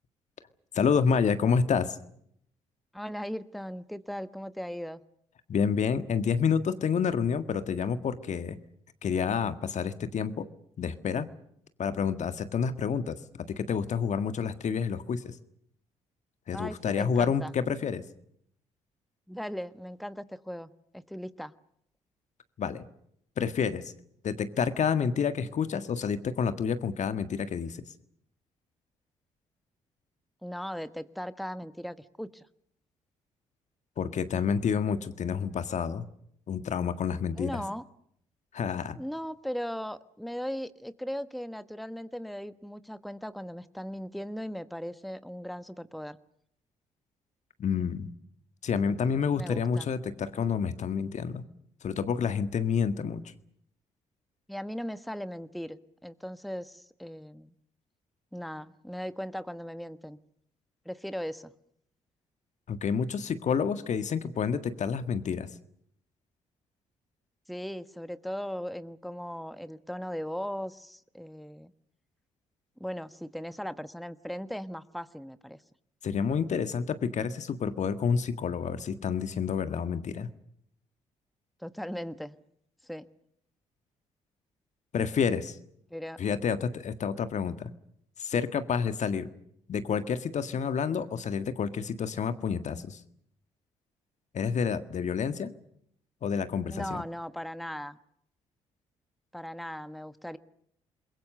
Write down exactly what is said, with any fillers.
Saludos Maya, ¿cómo estás? Hola, Ayrton, ¿qué tal? ¿Cómo te ha ido? Bien, bien. En diez minutos tengo una reunión, pero te llamo porque quería pasar este tiempo de espera para preguntar, hacerte unas preguntas. A ti que te gusta jugar mucho las trivias y los quizzes. ¿Te Ay, me gustaría jugar un qué encanta. prefieres? Dale, me encanta este juego. Estoy lista. Vale. ¿Prefieres detectar cada mentira que escuchas o salirte con la tuya con cada mentira que dices? No, detectar cada mentira que escucho. Porque te han mentido mucho, tienes un pasado, un trauma con las mentiras. No, no, pero me doy, eh, creo que naturalmente me doy mucha cuenta cuando me están mintiendo y me parece un gran superpoder. Mm. Sí, a mí también me Me gustaría mucho gusta. detectar cuando me están mintiendo, sobre todo porque la gente miente mucho. Y a mí no me sale mentir, entonces, eh, nada, me doy cuenta cuando me mienten. Prefiero eso. Aunque hay muchos psicólogos que dicen que pueden detectar las mentiras. Sí, sobre todo en cómo el tono de voz. eh, bueno, si tenés a la persona enfrente es más fácil, me parece. Sería muy interesante aplicar ese superpoder con un psicólogo, a ver si están diciendo verdad o mentira. Totalmente, sí. ¿Prefieres? Pero, Fíjate esta, esta otra pregunta. ¿Ser capaz de salir de cualquier situación hablando o salir de cualquier situación a puñetazos? ¿Eres de, la- de violencia o de la no, conversación? no, para nada, para nada, me gustaría.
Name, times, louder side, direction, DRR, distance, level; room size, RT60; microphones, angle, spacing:
voice 1, 0.7-2.0 5.5-8.6 9.0-10.4 10.8-11.3 11.8-13.2 13.5-15.4 16.5-18.0 22.6-22.8 23.4-23.9 24.2-27.8 34.0-36.1 36.5-37.6 38.5-39.0 47.6-48.1 48.6-51.4 51.8-53.2 62.7-65.5 76.0-80.3 84.9-85.6 86.2-87.7 88.2-89.3 89.7-93.0 94.3-95.5 96.2-97.0, left 6 dB, 55° left, 11 dB, 1.8 m, -29 dB
voice 2, 2.9-5.0 16.5-17.5 19.3-21.5 30.4-32.5 37.4-37.8 38.9-46.2 49.3-49.9 54.5-55.8 56.0-57.5 58.3-60.2 60.8-61.5 67.5-71.7 72.8-75.6 81.6-82.4 82.8-83.1 85.9-86.2 96.7-98.0 99.3-100.4, equal, ahead, 13 dB, 1.4 m, -38 dB
29.0 x 22.0 x 6.7 m, 0.70 s
hypercardioid pair, 45°, 15 cm